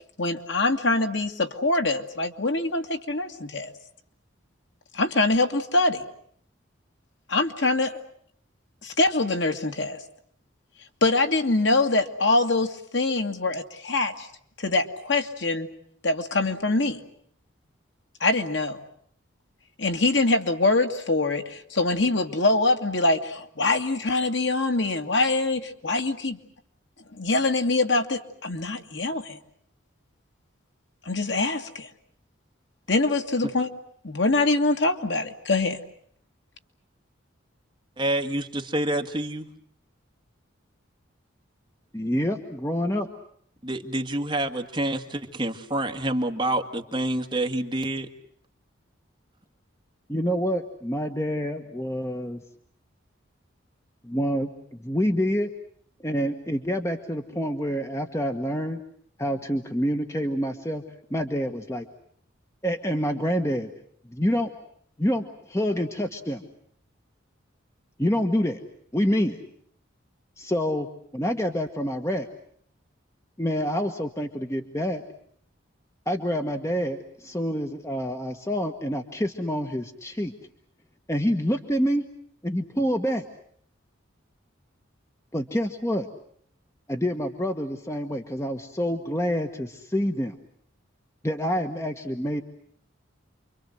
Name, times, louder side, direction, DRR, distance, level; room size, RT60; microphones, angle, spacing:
voice 1, 0.2-3.7 4.9-6.0 7.3-8.0 8.8-10.0 11.0-14.3 14.6-15.7 16.0-17.0 18.2-18.8 19.8-26.4 27.1-29.4 31.1-31.9 32.9-33.7 34.0-35.8, left 2 dB, 65° left, 6 dB, 2.1 m, -24 dB
voice 2, 38.0-39.5 43.6-48.1, right 1 dB, 20° right, 4 dB, 1.9 m, -27 dB
voice 3, 41.9-43.1 50.1-52.4 54.0-55.5 56.0-58.8 59.2-60.8 61.1-61.9 62.6-63.7 64.1-64.5 65.0-66.4 68.0-68.6 68.9-69.4 70.4-70.9 71.1-72.3 73.4-75.0 76.1-80.3 81.1-82.0 82.4-83.3 85.3-86.1 86.9-90.4 91.2-92.4, equal, 15° left, 5 dB, 1.3 m, -27 dB
29.0 x 24.5 x 7.9 m, 0.65 s
head